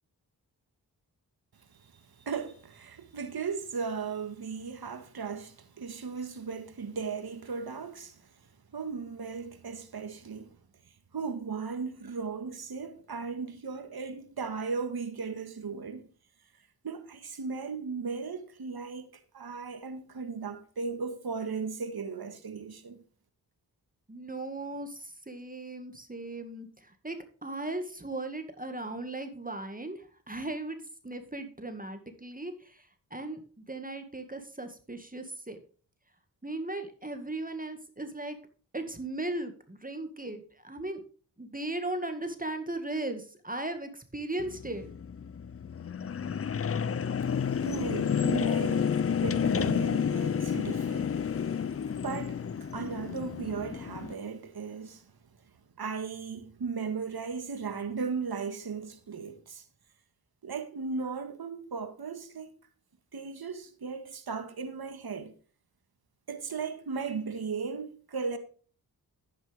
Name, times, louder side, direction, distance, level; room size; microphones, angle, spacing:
voice 1, 1.8-8.3 8.7-10.6 11.1-16.1 16.8-23.0 47.2-47.3 47.6-55.1 55.8-59.6 60.4-62.5 63.1-65.3 66.3-68.4, right 5 dB, 60° right, 1.8 m, -37 dB
voice 2, 24.1-30.8 31.0-35.6 36.4-38.4 38.7-41.0 41.4-44.9, right 2 dB, 20° right, 2.0 m, -37 dB
sound 1, 44.4-54.1, left 7 dB, 35° left, 0.5 m, -30 dB
10.5 x 9.2 x 3.5 m
cardioid pair, 40°, 42 cm